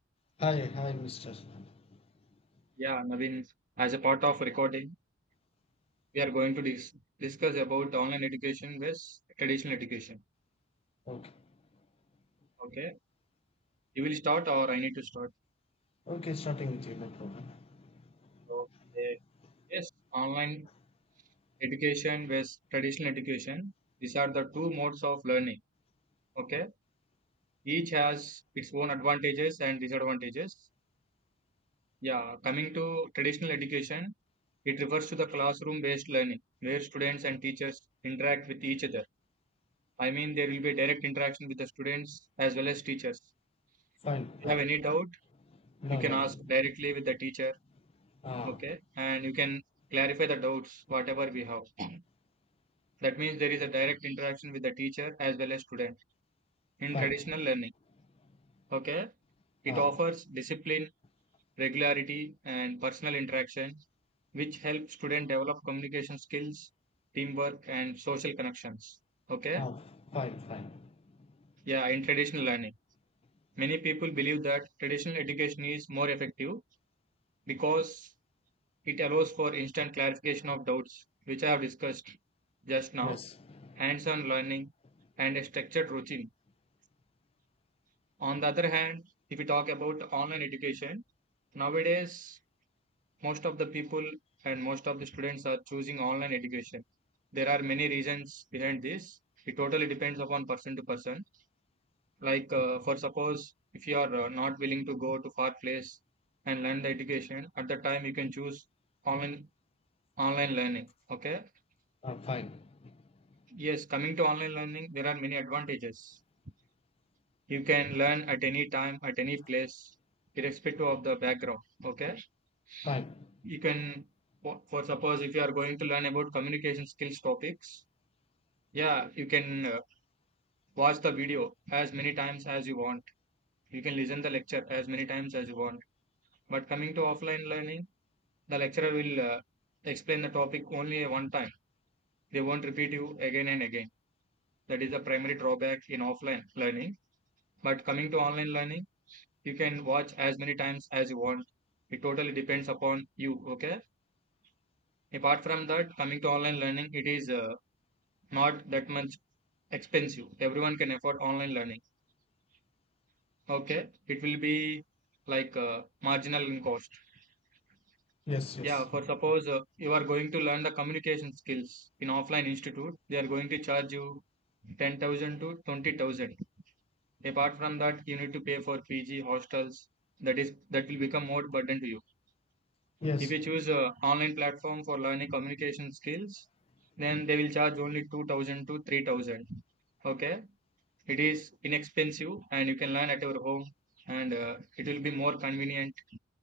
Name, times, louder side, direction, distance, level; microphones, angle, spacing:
voice 1, 0.4-1.7 11.1-11.3 16.1-17.6 44.0-44.6 45.8-46.3 48.2-48.6 56.9-57.1 59.7-59.9 69.6-69.8 70.1-70.9 83.0-83.8 112.0-112.7 122.8-123.3 168.3-168.8 183.0-183.3, left 3 dB, 30° left, 0.4 m, -36 dB
voice 2, 2.8-3.5 3.8-5.0 6.1-6.9 7.2-10.2 12.6-13.0 14.0-15.3 18.5-18.7 18.9-19.2 19.7-20.7 21.6-23.7 24.0-25.6 26.4-26.7 27.7-30.5 32.0-34.1 34.7-39.1 40.0-43.2 44.4-45.2 45.9-47.6 48.4-49.6 49.9-52.0 53.0-56.0 56.8-57.7 58.7-59.1 59.6-60.9 61.6-63.8 64.3-66.7 67.1-69.0 69.3-69.7 71.7-72.7 73.6-76.6 77.5-78.1 78.9-82.2 82.7-83.2 83.8-84.7 85.2-86.3 88.2-89.0 89.3-91.0 91.5-92.4 93.2-94.2 94.4-96.8 97.3-99.2 99.5-101.2 102.2-106.0 106.5-108.6 109.0-109.5 110.2-111.5 113.5-116.2 117.5-119.9 120.4-122.3 122.7-122.9 123.4-124.1 124.4-127.8 128.7-129.8 130.8-133.0 133.7-135.8 136.5-137.9 138.5-139.4 139.8-141.5 142.3-143.9 144.7-147.0 147.6-151.4 151.9-153.8 155.1-157.6 158.3-159.2 159.7-161.8 163.5-164.8 165.3-167.0 168.6-174.2 174.6-176.4 177.2-179.8 180.2-182.0 183.2-186.4 187.0-189.6 190.0-190.5 191.1-193.7 194.1-195.9, right 3 dB, 40° right, 1.7 m, -32 dB
head